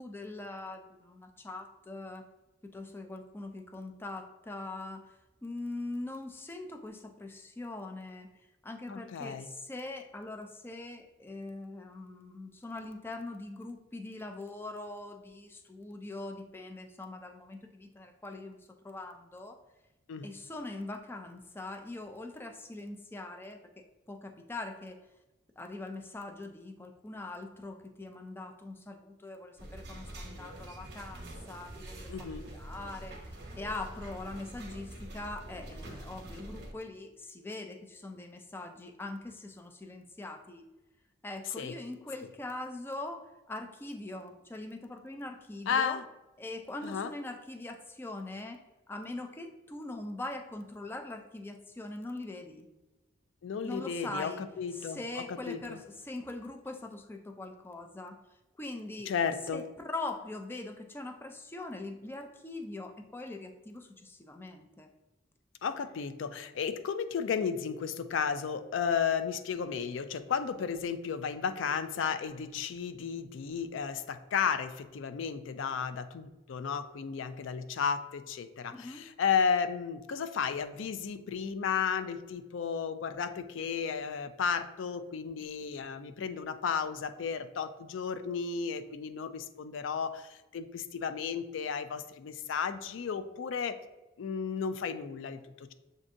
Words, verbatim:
del una chat piuttosto che qualcuno che contatta, mhmm, non sento questa pressione, anche perché Okay. se allora se, ehm, sono all'interno di gruppi di lavoro, di studio, dipende insomma dal momento di vita nel quale io mi sto trovando e Mh-mh. sono in vacanza, io oltre a silenziare, perché può capitare che arriva il messaggio di qualcun altro che ti ha mandato un saluto e vuole sapere come sta andando la vacanza, di nucleo Mh-mh. familiare e apro la messaggistica e, ehm, ovvio il gruppo è lì, si vede che ci son dei messaggi anche se sono silenziati. Ecco, io Sì, in quel sì. caso archivio, cioè li metto proprio in Ah! archivio e quando sono in Ah-ah. archiviazione, a meno che tu non vai a controllar l'archiviazione, non li vedi. Non li Non lo vedi, ho sai capito, ho se quelle capito. pers se in quel gruppo è stato scritto qualcosa. Quindi se Certo. proprio vedo che c'è una pressione li li archivio e poi li riattivo successivamente. Ho capito. E come ti organizzi in questo caso? Uhm, mi spiego meglio, cioè quando per esempio vai in vacanza e decidi di, ehm, staccare effettivamente da da tutto, no, quindi anche dalle chat eccetera, Mh-mh. ehm, cosa fai? Avvisi prima del tipo: "Guardate che, ehm, parto, quindi, ehm, mi prendo una pausa per tot giorni e quindi non risponderò tempestivamente ai vostri messaggi", oppure, mhmm, non fai nulla di tutto ciò?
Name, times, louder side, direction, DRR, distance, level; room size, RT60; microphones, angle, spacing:
voice 1, 0.0-2.2 2.6-5.2 5.4-8.3 8.6-18.6 18.8-19.6 20.2-25.0 25.6-40.6 41.2-46.0 46.4-52.7 53.6-54.5 54.7-58.2 58.6-59.1 59.5-64.9 78.7-79.0, left 2 dB, 10° left, 5 dB, 0.3 m, -42 dB
voice 2, 8.9-9.5 20.1-20.3 32.1-32.4 41.6-41.7 45.7-46.0 46.8-47.1 53.4-55.8 59.1-59.6 65.6-93.8 94.2-95.7, left 6 dB, 85° left, 11 dB, 0.4 m, -33 dB
sound 1, 29.6-36.7, right 1 dB, 55° right, 0.8 m, -45 dB
7.2 x 2.6 x 2.6 m, 1.1 s
head